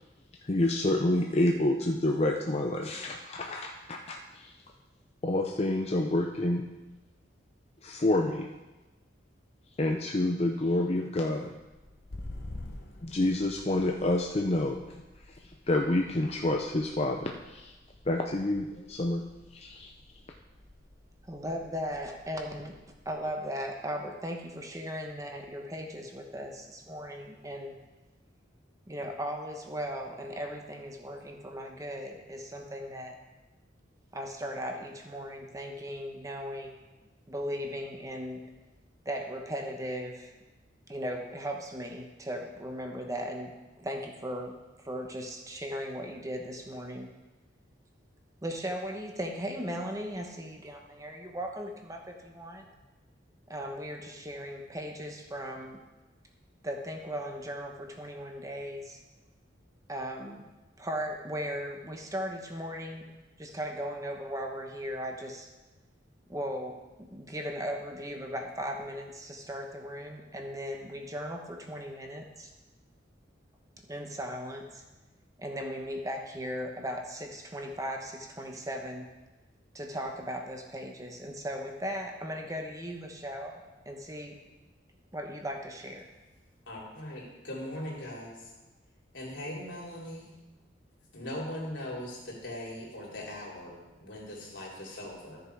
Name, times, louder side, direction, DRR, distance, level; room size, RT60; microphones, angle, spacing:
voice 1, 0.4-4.5 5.2-6.6 7.8-8.5 9.8-11.5 13.0-14.8 15.7-17.7 18.1-19.2 19.5-19.9, left 1 dB, 35° left, 1 dB, 0.6 m, -28 dB
sound 1, 11.6-23.2, left 1 dB, 60° left, 1.0 m, -49 dB
voice 2, 21.2-22.8 23.0-27.7 28.9-33.2 34.1-36.8 37.3-38.4 39.0-40.3 40.9-47.1 48.4-52.6 53.5-55.8 56.6-59.0 59.9-60.5 60.8-63.1 63.4-65.5 66.3-72.5 73.9-74.8 75.4-79.1 79.7-83.5 83.8-84.4 85.1-86.1, equal, 20° right, 2 dB, 1.1 m, -37 dB
voice 3, 86.7-88.5 89.1-90.3 91.1-95.4, left 1 dB, 85° left, -4 dB, 3.2 m, -40 dB
13.0 x 6.7 x 4.6 m, 1.1 s
head